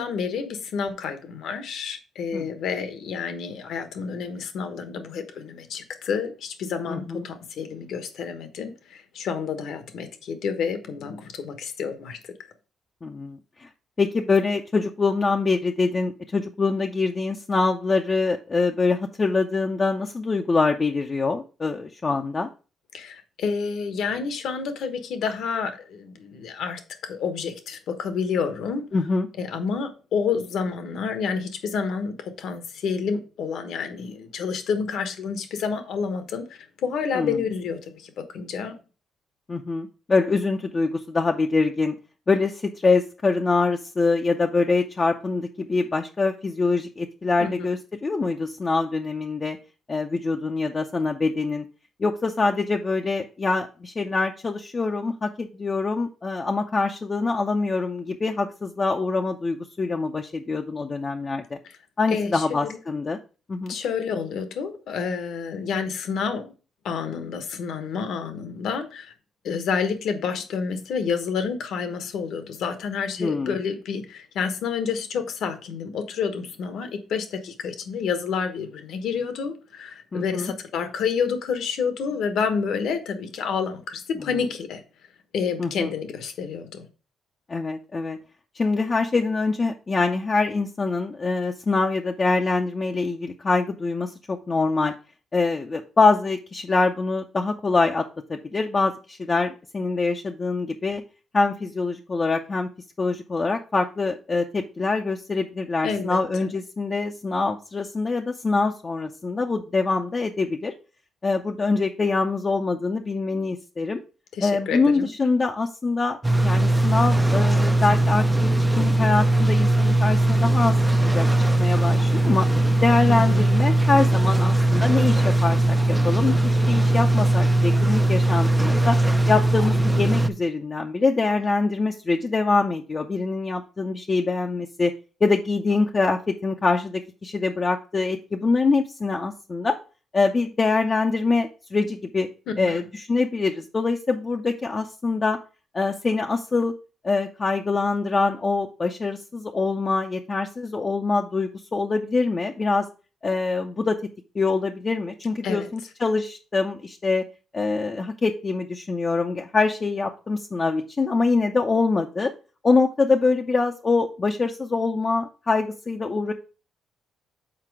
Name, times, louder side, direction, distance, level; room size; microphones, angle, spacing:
voice 1, 0.0-12.2 22.9-28.9 29.4-38.8 47.4-47.6 62.1-62.8 63.7-66.5 66.8-69.1 69.4-84.8 85.3-86.9 105.8-106.5 114.3-115.1 123.1-123.5 142.6-142.9 155.4-155.7, left 6 dB, 75° left, 1.1 m, -29 dB
voice 2, 6.9-7.3 13.0-13.7 14.0-22.5 28.9-29.3 37.1-37.4 39.5-42.0 42.3-49.6 49.9-51.6 52.0-61.6 62.0-63.2 63.5-63.7 73.2-73.6 80.1-80.5 85.6-85.9 87.5-88.2 88.5-94.9 95.3-101.0 101.3-102.7 103.0-110.7 111.2-114.0 114.4-122.5 122.8-129.0 129.3-134.9 135.2-139.7 140.1-142.3 142.6-145.4 145.7-146.7 147.0-152.9 153.2-154.0 154.3-157.2 157.5-162.3 162.6-166.3, left 3 dB, 30° left, 0.6 m, -24 dB
sound 1, 116.2-130.3, right 1 dB, 10° right, 0.5 m, -20 dB
5.9 x 4.3 x 4.7 m
cardioid pair, 90°, 0 cm